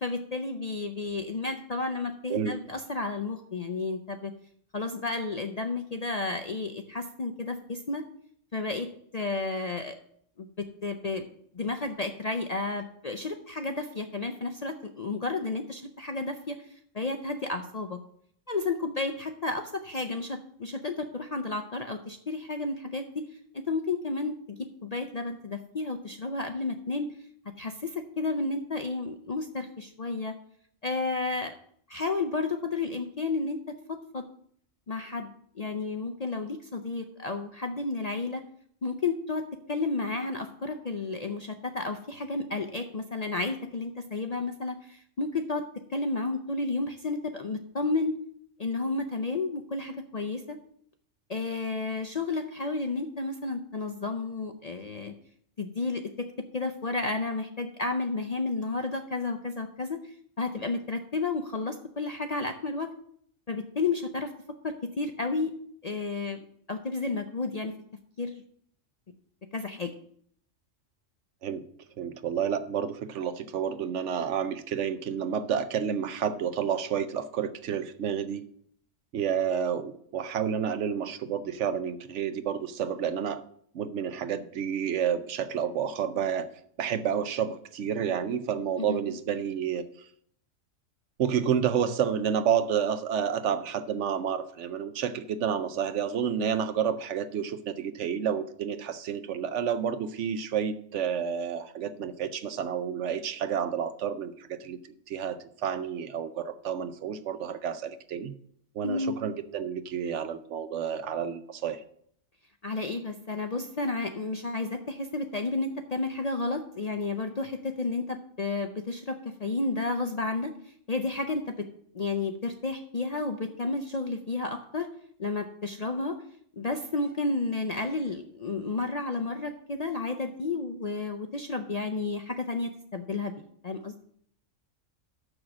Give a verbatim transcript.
فبالتالي بي بي المعدة طبعًا لمّا بتهدى إمم. بتأثّر على المُخ، يعني أنت ب خلاص بقى ال الدم كده إيه، اتحسّن كده في جسمك، فبقيت بت ب دماغك بقت رايقة، ب شربت حاجة دافية كمان في نفس الوقت، مجرّد إن أنت شربت حاجة دافية فهي تهدّي أعصابك، يعني مثلًا كوباية حتى أبسط حاجة مش هت مش هتقدر تروح عند العطّار أو تشتري حاجة من الحاجات دي، أنت ممكن كمان تجيب كوباية لبن تدفّيها وتشربها قبل ما تنام، هتحسّسك كده بإن أنت إيه، مُسترخي شوية. آآ حاول برضه قدر الإمكان إن أنت تفضفض مع حد، يعني ممكن لو ليك صديق أو حد من العيلة، ممكن تقعد تتكلّم معاه عن أفكارك ال المشتتة أو في حاجة مقلقاك مثلًا، عيلتك اللي أنت سايبها مثلًا، ممكن تقعد تتكلّم معاهم طول اليوم بحيث إن أنت تبقى متطمن إن هُم تمام وكل حاجة كويسة. آآ شغلك حاول إن أنت مثلًا تنظّمه، آآ تدّيه ل تكتب كده في ورقة أنا محتاج أعمل مهام النهارده كذا وكذا وكذا، فهتبقى مترتبة وخلّصت كل حاجة على أكمل وجه، فبالتالي مش هتعرف تفكّر كتير أوي، آآ أو تبذل مجهود يعني في التفكير في في كذا حاجة. فهمت، فهمت. والله لأ، برضه فكرة لطيفة برضه إن أنا أعمل كده، يمكن لمّا أبدأ أكلّم مع حد وأطلّع شوية الأفكار الكتيرة اللي في دماغي دي، يا وأحاول إن أنا أقلل المشروبات دي فعلًا، يمكن هي دي برضه السبب، لإن أنا مدمن الحاجات دي آآ بشكل أو بآخر، ب باحب أوي أشربها كتير يعني، فالموضوع اهم. بالنسبة لي ممكن يكون ده هو السبب إن أنا باقعد أص أ أتعب لحد ما ما أعرف أنام. أنا متشكر جدًا على النصايح دي، أظن إن هي أنا هاجرّب الحاجات دي وأشوف نتيجتها إيه، لو الدنيا اتحسنت والّا لأ. لو برضه في شوية آه، حاجات ما نفعتش مثلًا أو ما لقيتش حاجة عند العطار من الحاجات اللي أنتِ قُلتيها تنفعني أو جرّبتها وما نفعوش، برضه هارجع أسألِك تاني. وأنا اهم. شكرًا جدًا ليكِ على الموضوع على النصايح. على إيه بس؟ أنا بُص أنا ع مش عايزاك تحس بالتأنيب إن أنت بتعمل حاجة غلط، يعني برضه حتّة إن أنت ب بتشرب كافيين ده غصب عنّك، هي دي حاجة أنت بت يعني بترتاح فيها وبتكمّل شغل فيها أكتر لمّا بتشربها، بس ممكن نقلل م مرّة على مرّة كده العادة دي و وتشرب يعني حاجة تانية تستبدلها بيها، فاهم قصدي؟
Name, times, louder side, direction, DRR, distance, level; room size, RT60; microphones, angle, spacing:
voice 1, 0.0-4.3 4.7-8.0 8.5-10.0 10.4-11.3 11.5-16.6 16.9-18.0 18.5-23.3 23.5-27.1 27.6-30.3 30.8-31.6 31.9-33.6 33.9-34.2 34.9-35.3 35.6-38.4 38.8-39.4 39.7-48.2 48.6-50.6 51.3-55.1 55.6-56.3 56.5-60.0 60.4-62.9 63.5-64.3 64.6-65.5 65.8-66.4 66.7-67.7 68.2-68.4 69.5-69.9 88.8-89.2 108.8-109.2 112.6-120.5 120.9-121.7 121.9-124.9 125.2-126.2 126.6-133.9, left 3 dB, 45° left, 6 dB, 0.5 m, -32 dB
voice 2, 72.0-78.4 79.1-83.4 83.7-86.5 86.8-89.9 91.2-108.3 108.7-111.8, right 8 dB, 70° right, 11 dB, 0.9 m, -30 dB
6.4 x 6.3 x 7.2 m, 0.64 s
omnidirectional pair, 1.3 m